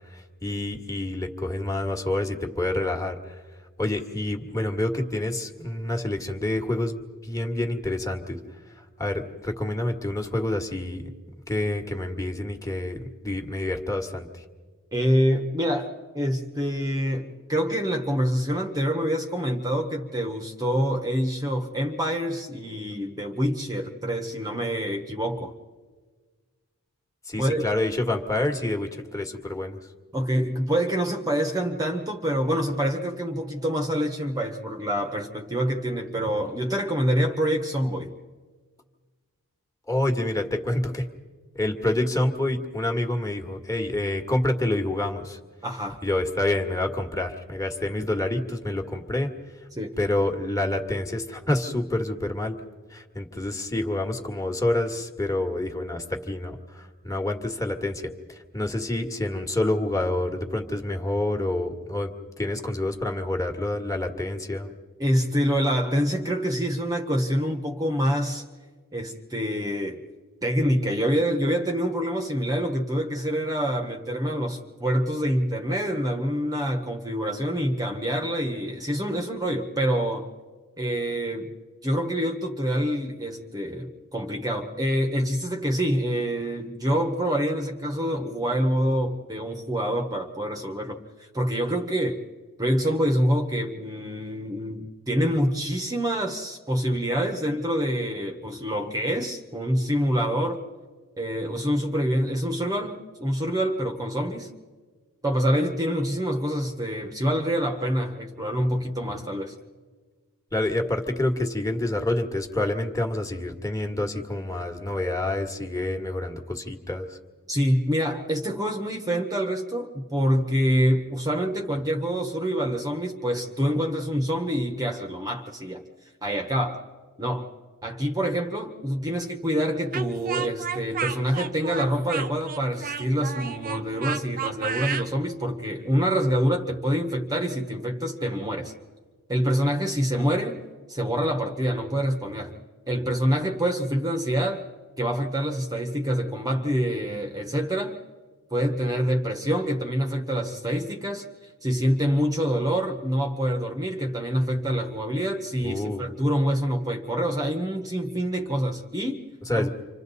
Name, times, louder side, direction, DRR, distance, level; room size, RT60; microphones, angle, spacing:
voice 1, 0.1-3.3 3.8-8.4 9.0-11.0 11.5-14.4 27.3-29.8 39.9-41.1 41.5-45.4 46.0-49.3 50.0-52.6 52.9-58.0 58.3-62.1 62.4-64.7 110.5-117.2 155.6-156.0 159.5-159.7, left 1 dB, 15° left, 3 dB, 1.7 m, -28 dB
voice 2, 14.9-25.5 27.4-27.6 30.1-38.1 45.6-46.0 49.7-49.9 65.0-68.4 68.9-70.0 70.4-80.3 80.8-81.5 81.8-92.2 92.6-100.6 101.2-104.5 105.2-109.6 117.5-125.8 126.2-126.8 127.2-127.5 127.8-138.7 139.3-140.6 140.9-142.5 142.9-144.6 145.0-147.9 148.5-151.3 151.6-159.3 159.5-159.7, equal, 15° right, 4 dB, 1.1 m, -26 dB
Speech, 129.9-135.1, right 7 dB, 40° right, 0.7 m, -31 dB
30.0 x 26.0 x 4.1 m, 1.5 s
head